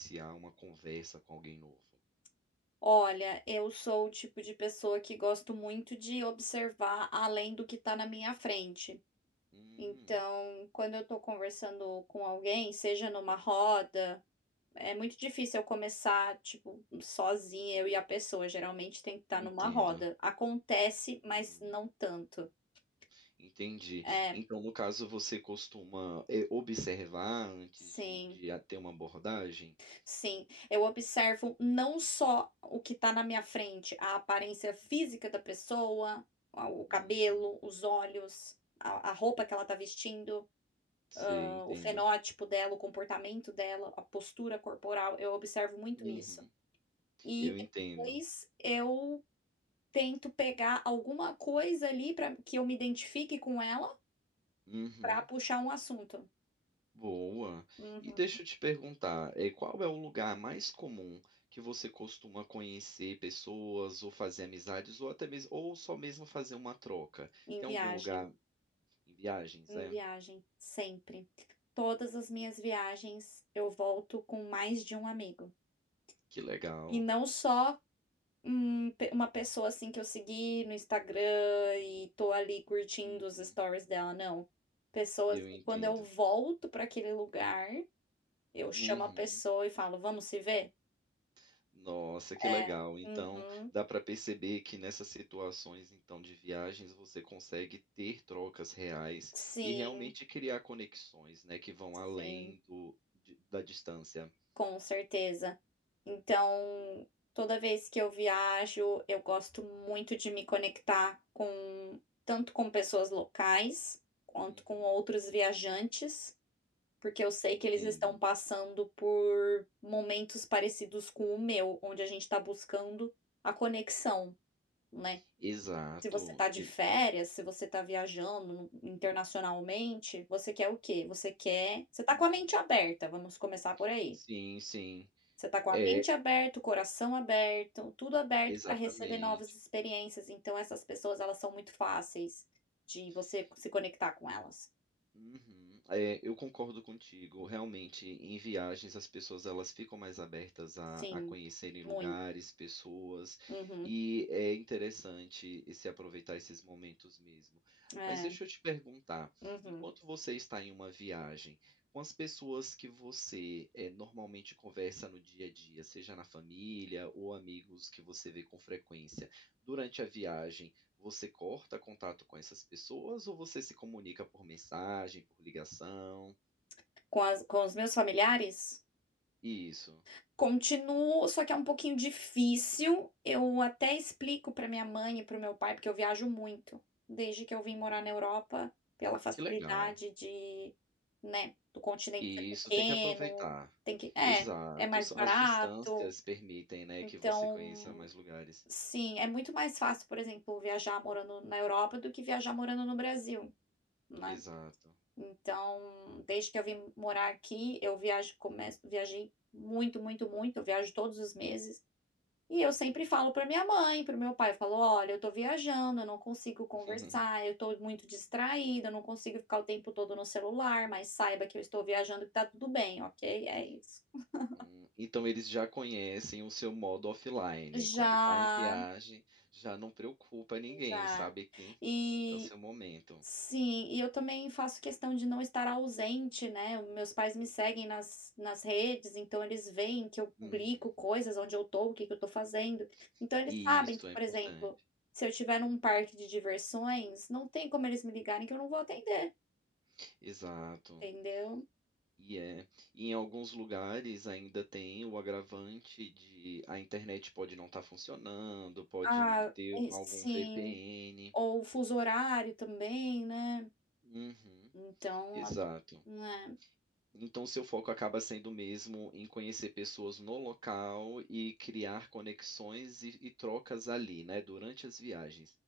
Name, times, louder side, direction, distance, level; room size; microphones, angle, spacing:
voice 1, 0.0-1.8 9.5-10.1 19.4-20.0 21.4-21.6 23.1-29.7 36.9-37.4 41.1-42.0 46.0-46.5 47.2-48.2 54.7-55.2 57.0-68.3 69.1-70.0 76.3-77.0 83.0-83.5 85.3-86.1 88.7-89.4 91.4-102.9 103.3-104.3 114.4-114.9 117.5-118.1 125.4-126.7 134.1-135.1 135.7-136.0 138.5-139.4 143.1-143.2 145.1-170.7 171.0-176.3 179.4-180.0 187.7-188.1 189.4-189.9 192.2-193.7 194.2-198.6 204.2-204.9 216.9-217.2 224.6-231.7 232.3-233.2 240.4-240.9 243.5-244.7 250.0-251.1 251.3-251.4 252.2-261.3 264.0-264.7 265.0-266.0 266.6-266.7 267.1-275.5, right 2 dB, 25° right, 0.4 m, -43 dB
voice 2, 2.8-9.0 9.8-14.2 14.7-22.5 24.0-24.4 28.0-28.4 29.9-36.2 36.6-38.5 38.8-40.4 41.2-46.4 47.2-47.5 48.0-48.2 48.6-49.2 49.9-53.9 55.0-56.3 57.8-58.2 67.5-68.2 69.7-70.4 70.7-71.2 71.8-73.2 73.6-75.5 76.9-77.8 78.4-84.4 84.9-85.4 85.7-87.8 88.5-90.7 92.4-92.7 93.1-93.7 99.3-100.1 102.2-102.5 104.6-105.5 106.1-107.0 107.4-112.0 112.3-114.0 114.3-116.3 117.0-123.1 123.4-124.3 124.9-125.2 126.0-134.2 135.4-142.3 142.9-144.7 151.0-151.3 151.8-152.1 153.5-153.9 157.9-158.3 159.4-159.8 177.1-178.8 180.1-186.6 187.1-188.7 189.0-190.7 191.2-191.5 191.8-192.2 192.7-193.5 193.9-194.5 194.8-196.1 197.0-198.0 198.7-203.5 204.1-204.4 205.2-209.3 209.5-211.7 212.5-223.8 224.1-224.5 227.7-228.8 230.7-231.3 231.8-232.5 233.2-238.1 238.4-242.8 243.3-244.7 245.2-249.3 251.0-251.6 259.0-260.0 260.2-260.8 261.3-263.7 264.7-265.5 266.1-266.5, left 1 dB, 30° left, 0.7 m, -35 dB
4.7 x 3.0 x 2.4 m
head